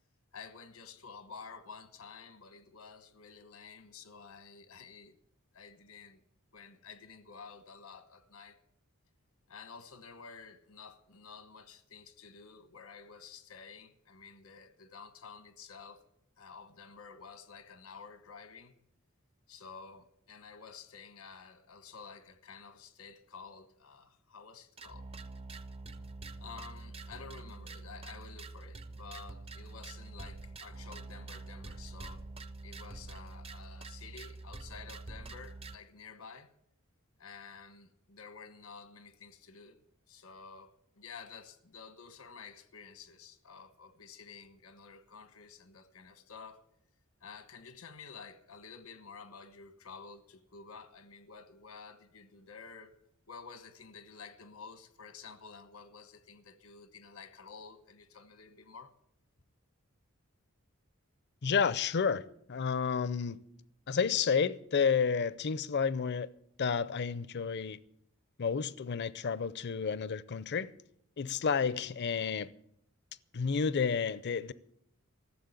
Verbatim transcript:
I went just to a bar one time, but it was really lame, so I I I didn't when I didn't go out a lot at night. And also there were not not much things to do where I was staying. I mean, the the downtown itself uh, of Denver was like an hour driving. So, and I was staying at also like a kind of state called uh, how was it called? Um, I don't remember it. I, I will look for it, but it wasn't like actual Denver, Denver. So it was a, a city outside of Denver, like nearby, and there were not many things to do. So yeah, that's tho- those are my experiences of, of visiting another countries and that kind of stuff. Uh, can you tell me like a little bit more about your travel to Cuba? I mean, what what did you do there? What was the thing that you liked the most, for example, and what was the thing that you didn't like at all? Can you tell me a little bit more? Yeah, sure. Um, as I said, the things that I mo- that I enjoy most when I travel to another country, it's like uh, new the, the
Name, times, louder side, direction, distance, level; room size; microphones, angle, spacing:
voice 1, 0.3-5.2 5.5-6.2 6.5-8.6 9.5-16.0 16.4-18.7 19.5-25.1 26.4-32.3 32.6-36.5 37.2-39.8 40.1-46.7 47.2-52.9 53.3-58.9, left 5 dB, 85° left, 1.2 m, -51 dB
sound 1, 24.8-35.8, right 3 dB, 25° right, 0.5 m, -46 dB
voice 2, 61.4-62.2 62.5-63.4 63.9-66.3 66.6-67.8 68.4-70.7 71.2-72.5 73.3-74.5, left 6 dB, 55° left, 0.5 m, -30 dB
14.0 x 7.3 x 9.7 m
head